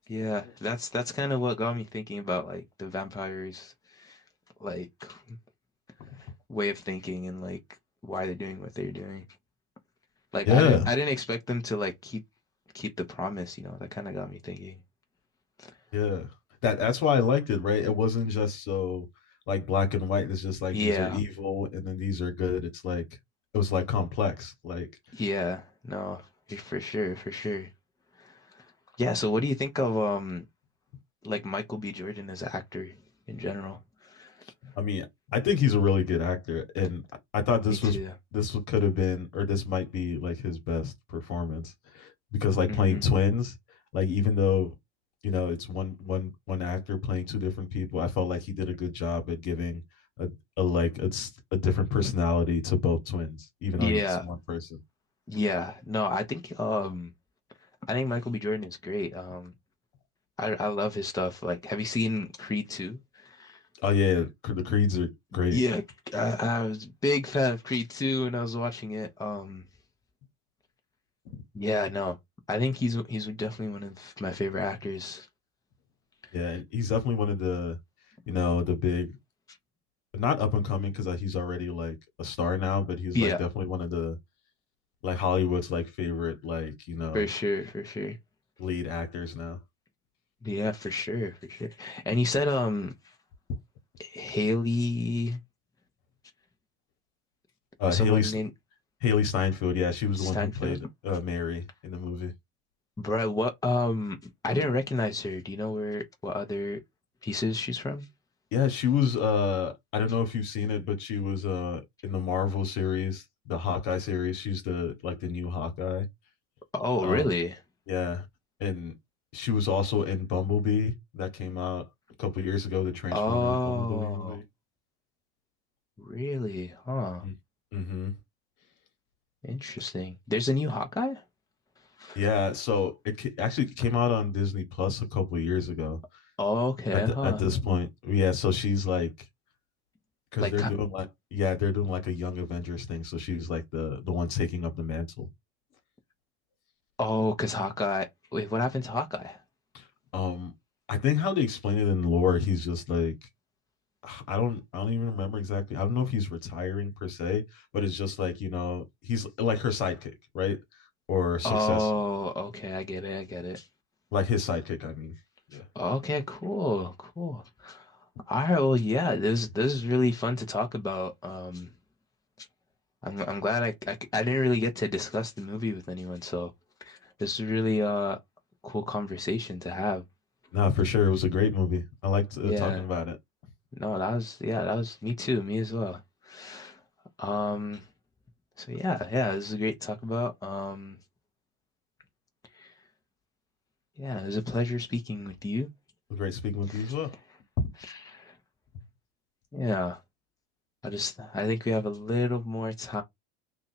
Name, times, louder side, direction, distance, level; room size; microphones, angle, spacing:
voice 1, 0.1-4.2 4.6-5.4 6.2-7.6 8.0-9.2 10.3-12.2 12.7-14.8 15.6-15.7 20.7-21.2 25.1-27.7 28.2-28.6 29.0-30.4 31.2-32.9 33.3-34.3 37.7-38.1 42.7-43.0 53.8-54.2 55.3-57.1 57.9-59.5 60.4-63.6 65.5-65.8 66.1-69.6 71.5-72.2 72.5-75.3 83.1-83.4 87.1-88.2 90.4-92.9 94.0-95.4 97.9-98.5 100.2-100.8 103.0-106.8 107.2-108.1 116.7-117.6 123.1-124.4 126.0-127.3 129.4-131.2 132.0-132.2 136.4-137.4 140.4-140.7 147.0-149.4 161.4-163.7 165.5-167.9 168.3-171.7 173.0-176.5 176.8-178.2 178.6-180.0 182.4-182.8 183.8-186.8 187.2-187.8 188.6-191.0 192.5-192.7 194.0-195.7 196.7-197.0 197.8-198.3 199.5-200.0 200.8-203.0, left 2 dB, 10° left, 0.9 m, -30 dB
voice 2, 10.4-10.9 15.9-16.3 16.6-19.1 19.5-23.0 23.5-24.9 34.6-37.0 37.3-38.0 38.3-43.5 43.9-44.7 45.2-49.8 50.2-54.8 63.8-65.6 71.3-71.4 76.3-77.8 78.3-79.1 80.1-84.2 85.0-87.3 88.6-89.6 97.8-98.4 99.0-102.3 108.5-116.1 117.0-117.3 117.9-118.2 118.6-118.9 119.3-121.9 122.2-124.4 127.2-127.3 127.7-128.1 132.1-136.0 136.9-139.1 140.3-141.0 141.3-145.3 149.7-149.8 150.1-150.5 150.9-153.1 154.0-160.6 161.1-161.9 164.1-165.1 165.5-165.6 180.5-183.2 196.1-197.1 197.6-197.7, left 6 dB, 60° left, 1.5 m, -28 dB
2.9 x 2.7 x 4.3 m
supercardioid pair, 110°, 34 cm